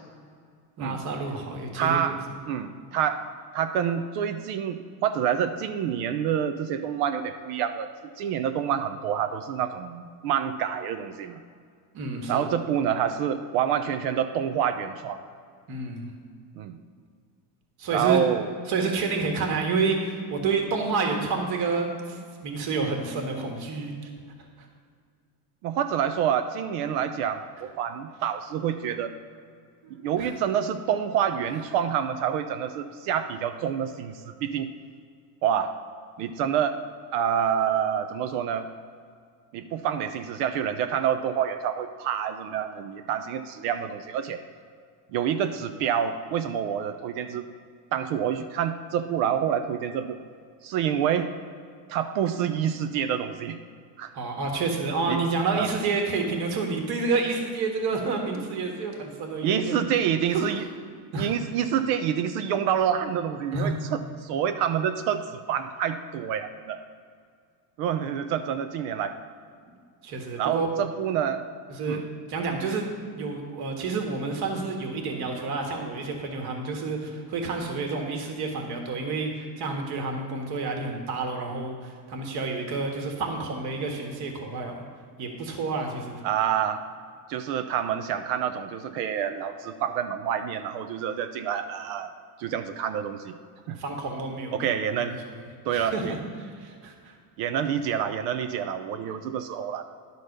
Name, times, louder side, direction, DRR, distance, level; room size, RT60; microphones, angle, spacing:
voice 1, 0.8-2.4 11.9-12.5 15.7-16.1 17.8-18.2 18.7-23.9 29.8-30.3 54.1-59.9 60.3-60.4 61.1-61.3 63.5-63.7 70.0-70.7 71.8-72.0 72.3-72.8 73.1-84.8 85.2-86.2 93.7-95.1 95.7-97.1, right 4 dB, 50° right, 2 dB, 1.6 m, -29 dB
voice 2, 1.7-3.3 3.5-11.4 12.3-15.2 16.6-16.8 17.9-18.5 25.6-29.1 30.0-34.7 35.4-35.7 36.2-36.8 37.1-38.7 39.5-44.4 45.1-47.5 47.9-50.2 50.6-51.3 51.9-53.6 54.0-54.1 55.1-55.2 55.5-55.7 59.4-60.7 61.1-66.8 67.8-69.1 70.4-71.4 71.9-72.0 86.2-86.8 87.3-92.1 92.4-93.4 93.7-93.8 94.5-95.2 95.6-96.1 97.4-99.8, right 9 dB, 65° right, 8 dB, 0.7 m, -27 dB
11.0 x 4.0 x 6.5 m, 2.1 s
cardioid pair, 145°, 50 cm